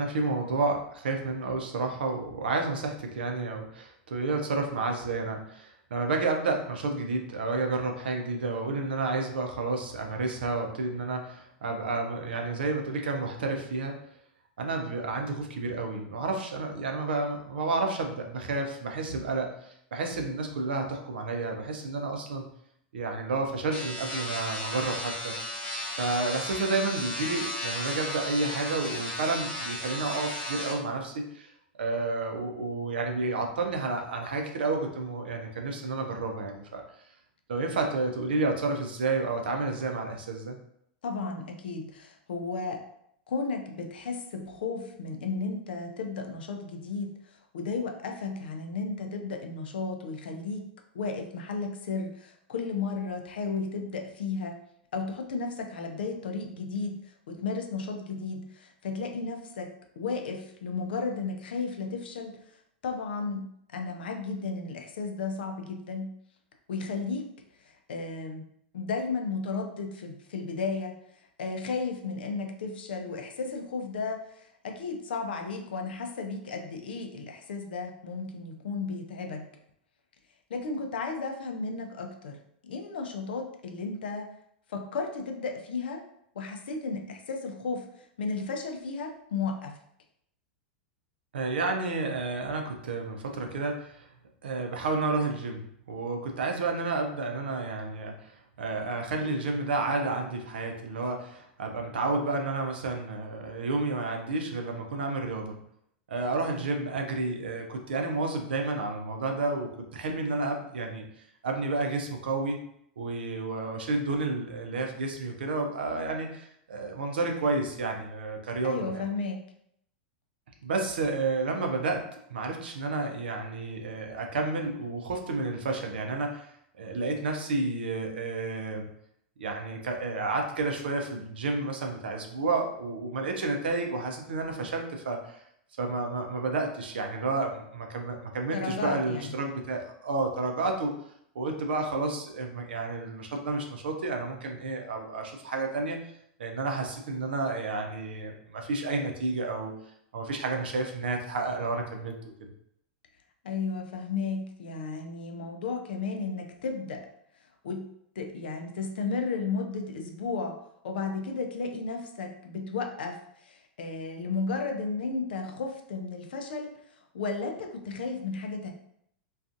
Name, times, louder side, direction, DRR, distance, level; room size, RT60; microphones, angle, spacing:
voice 1, 0.0-14.0 14.6-22.5 22.9-25.4 26.0-31.5 31.8-36.8 37.5-40.5 91.3-94.1 94.4-98.3 98.6-105.6 106.1-111.0 111.4-112.6 113.0-119.0 120.6-126.5 126.8-128.9 129.4-135.4 135.8-140.9 141.3-146.0 146.4-149.7 150.1-152.5, right 3 dB, 80° right, 3 dB, 0.5 m, -30 dB
sound 1, 23.7-30.7, equal, 25° left, 0.9 m, -35 dB
voice 2, 41.0-42.8 43.3-47.1 47.5-50.6 50.9-54.6 54.9-57.0 57.3-62.4 62.8-66.1 66.7-67.3 67.6-68.5 68.7-71.0 71.4-79.5 80.5-82.4 82.6-84.3 84.7-86.0 86.4-87.9 88.2-89.8 118.6-119.4 138.5-139.4 153.4-157.1 157.6-157.8 158.2-160.6 160.8-166.7 167.1-168.7, left 4 dB, 75° left, 4 dB, 0.4 m, -34 dB
2.5 x 2.4 x 2.4 m, 0.72 s
hypercardioid pair, 100°, 5 cm